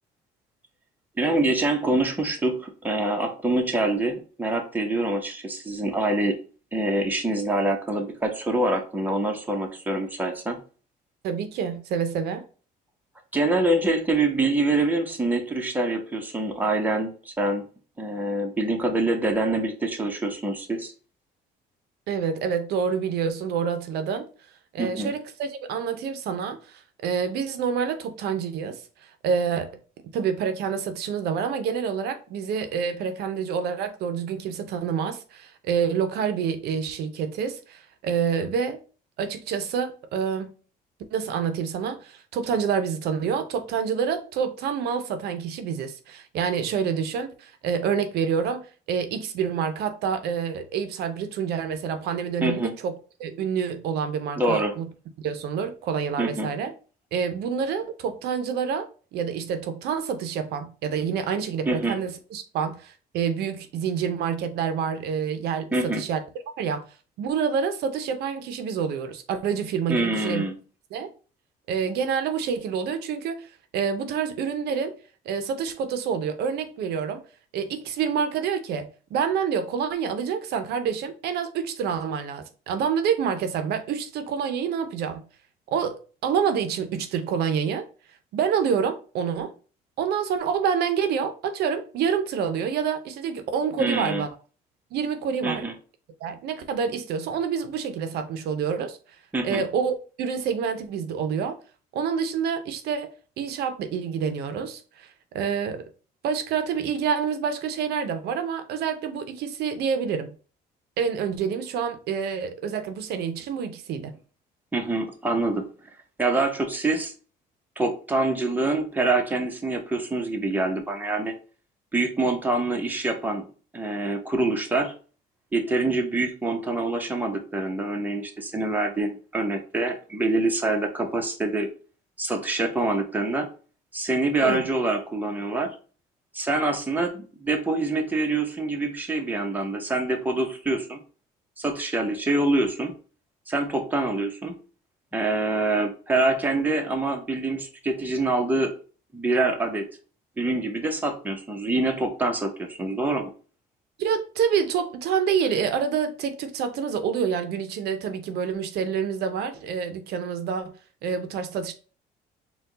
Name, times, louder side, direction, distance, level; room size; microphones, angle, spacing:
voice 1, 1.2-6.4 6.7-10.6 13.3-17.6 18.0-20.9 24.8-25.1 52.4-52.7 54.4-54.8 56.2-56.5 61.7-62.0 65.7-66.0 69.9-70.6 93.8-94.2 95.4-95.7 99.3-99.6 114.7-115.7 116.2-117.1 117.8-121.3 121.9-125.0 125.5-131.7 132.2-133.5 133.9-135.8 136.3-141.0 141.6-143.0 143.5-144.6 145.1-148.8 149.1-149.9 150.4-153.3, right 2 dB, 10° right, 0.9 m, -25 dB
voice 2, 11.2-12.4 22.1-24.3 24.7-29.7 30.1-38.8 39.2-40.5 41.1-52.9 53.2-54.9 55.2-56.7 57.1-65.7 66.0-66.2 66.6-66.8 67.2-70.4 70.9-71.1 71.7-75.0 75.3-77.2 77.5-85.2 85.7-87.9 88.3-89.5 90.0-94.3 94.9-95.7 96.2-99.0 99.4-101.6 101.9-105.8 106.2-110.3 111.0-114.2 134.4-134.6 154.0-160.7 161.0-161.7, right 7 dB, 75° right, 0.6 m, -27 dB
4.3 x 2.3 x 3.9 m
cardioid pair, 110°, 17 cm